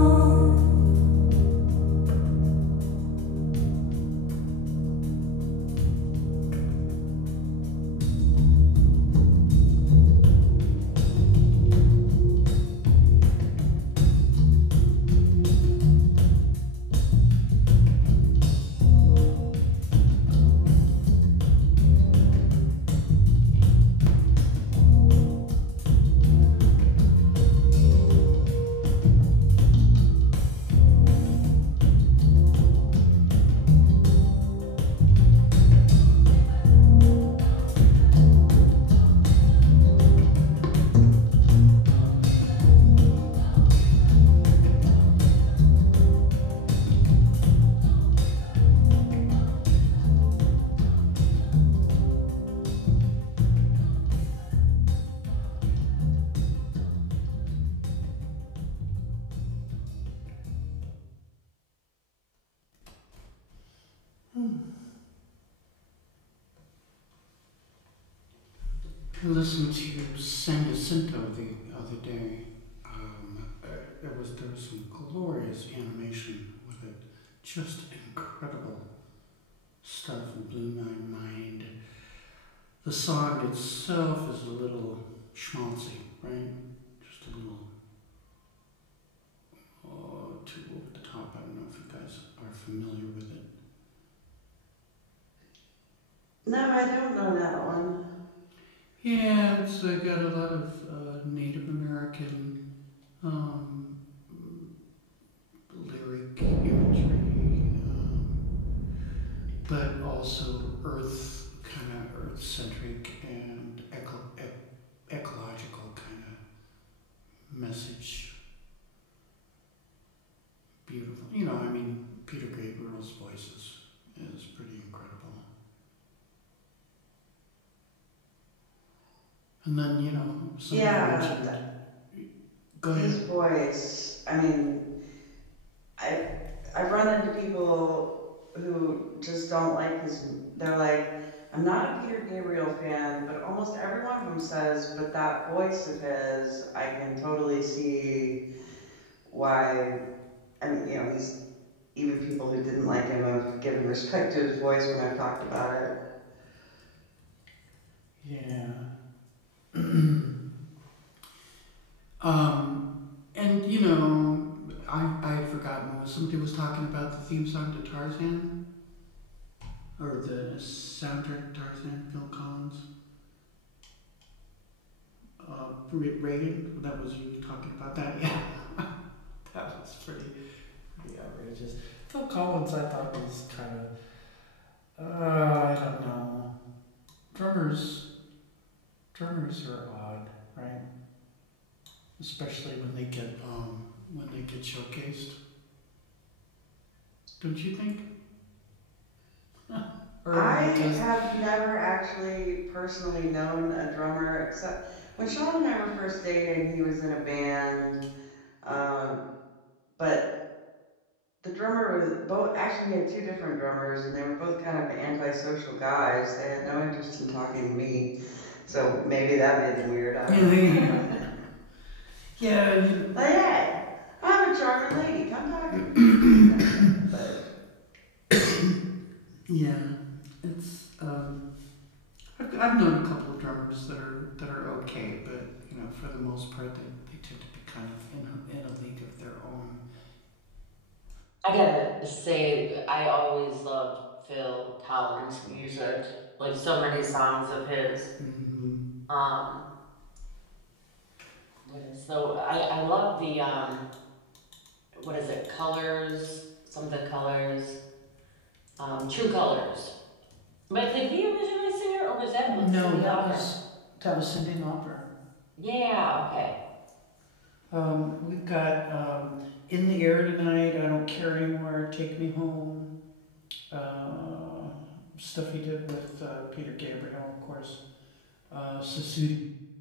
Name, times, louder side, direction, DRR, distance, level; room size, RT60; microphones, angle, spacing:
voice 1, 0.0-60.1 60.4-60.7 64.3-64.6 69.1-72.4 72.8-76.9 77.4-78.8 79.8-81.7 82.9-85.0 85.4-86.5 87.0-87.6 89.8-93.4 99.0-102.5 103.2-103.9 104.3-104.6 105.7-107.5 107.8-108.3 109.6-114.5 115.1-116.3 117.5-118.3 120.9-121.0 121.3-122.0 122.3-123.8 124.2-125.3 129.6-131.5 132.1-132.2 132.8-133.2 158.2-158.8 159.7-160.3 162.2-162.8 163.3-168.5 170.0-172.8 175.4-178.9 179.5-180.6 181.0-183.9 185.0-186.4 187.3-188.0 189.1-190.2 190.6-190.8 192.2-195.2 197.4-197.9 199.7-199.8 200.3-201.0 220.3-221.0 222.1-223.2 225.7-227.4 228.3-228.8 229.5-229.9 230.4-231.4 232.4-235.4 235.7-236.9 237.2-237.4 237.7-238.9 239.2-239.8 248.2-248.8 251.2-251.3 262.5-263.5 264.0-265.0 267.7-269.4 269.7-272.9 273.7-274.8 275.2-277.8 278.5-279.3, left 2 dB, 65° left, -1 dB, 0.8 m, -23 dB
voice 2, 96.5-98.1 130.7-131.5 132.9-135.1 136.0-136.2 136.6-138.0 138.5-149.1 149.3-150.0 150.6-151.3 152.0-155.9 156.6-156.8 200.3-208.4 208.7-209.2 210.0-210.2 211.4-221.4 222.4-222.5 223.2-223.8 224.2-225.9 226.5-226.8 227.1-227.3, right 1 dB, 35° right, -6 dB, 1.0 m, -28 dB
sound 1, 106.4-111.6 112.2-112.9, right 1 dB, 80° right, 1.5 m, -28 dB
voice 3, 241.4-243.9 244.2-248.1 249.1-249.6 251.6-253.8 255.0-256.4 256.7-257.8 258.8-259.9 260.7-263.5 265.6-266.5, right 1 dB, 60° right, -4 dB, 0.8 m, -28 dB
4.2 x 2.9 x 2.3 m, 1.2 s
omnidirectional pair, 1.1 m